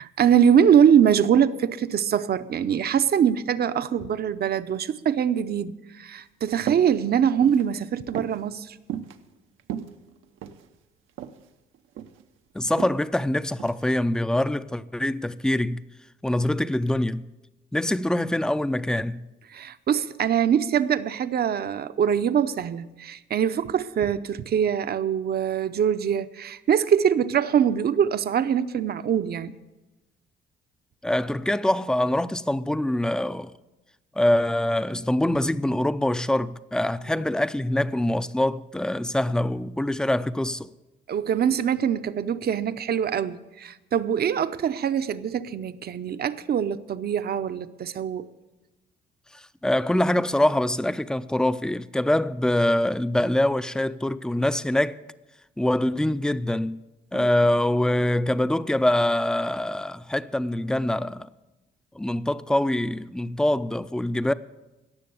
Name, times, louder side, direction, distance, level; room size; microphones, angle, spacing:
voice 1, 0.0-8.8 19.5-29.5 37.1-37.3 41.1-48.3 57.1-57.3, right 8 dB, 50° right, 0.7 m, -23 dB
sound 1, 6.6-6.9 7.3-7.7 8.1-8.4 8.9-9.2 9.6-10.6 11.2-11.4 11.7-12.2 12.8-13.0 13.6-13.9, right 9 dB, 85° right, 0.8 m, -34 dB
voice 2, 12.5-15.8 16.2-17.2 17.7-19.2 31.0-33.5 34.2-40.7 49.3-55.0 55.6-56.8 57.1-61.3 61.9-64.3, left 1 dB, 5° left, 0.4 m, -24 dB
17.0 x 6.9 x 6.9 m
cardioid pair, 90°, 20 cm